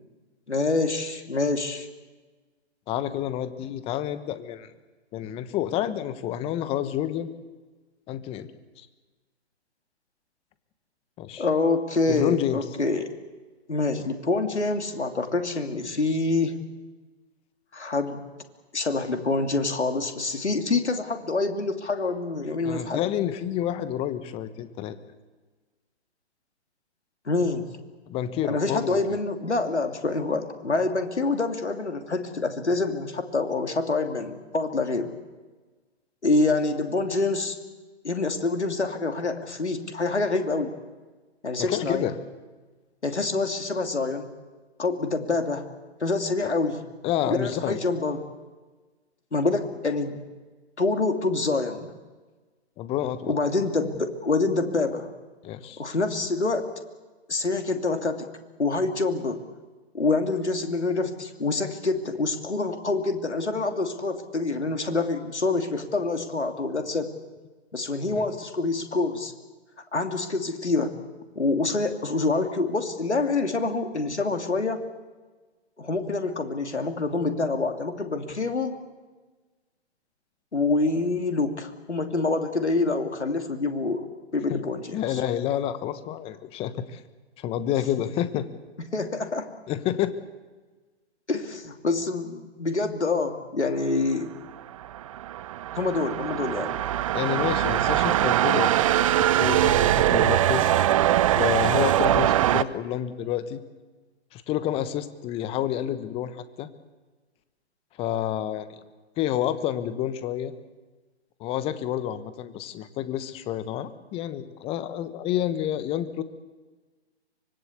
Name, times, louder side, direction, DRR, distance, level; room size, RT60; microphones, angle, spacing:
voice 1, 0.5-1.9 11.4-13.1 13.7-16.5 17.7-18.2 18.7-23.0 27.3-27.7 28.5-35.1 36.2-37.6 38.0-40.7 41.4-42.1 43.0-44.3 44.8-45.7 46.0-46.8 47.3-48.2 49.3-50.2 50.8-51.9 53.3-55.1 55.8-56.7 57.3-58.3 58.6-59.4 59.9-67.1 67.7-69.3 69.9-70.9 71.3-74.8 75.8-78.7 80.5-84.1 84.3-85.2 88.9-89.5 91.3-94.3 95.8-96.8, left 3 dB, 80° left, 6 dB, 2.9 m, -26 dB
voice 2, 2.9-4.7 5.1-7.3 8.1-8.5 8.8-8.9 11.2-11.5 12.1-12.6 22.6-25.0 28.1-29.2 41.6-42.1 46.4-46.5 47.0-47.8 52.8-53.3 55.4-55.8 68.1-68.3 84.5-84.6 84.9-87.0 87.4-88.5 89.7-90.1 97.1-98.8 99.1-100.7 101.3-103.6 104.3-106.7 108.0-108.8 109.2-110.5 111.4-116.2, left 11 dB, 15° left, 13 dB, 1.2 m, -29 dB
sound 1, 94.7-102.6, right 12 dB, 30° right, 0.7 m, -22 dB
24.5 x 22.0 x 8.3 m, 1.3 s
figure-of-eight pair, 130°, 33 cm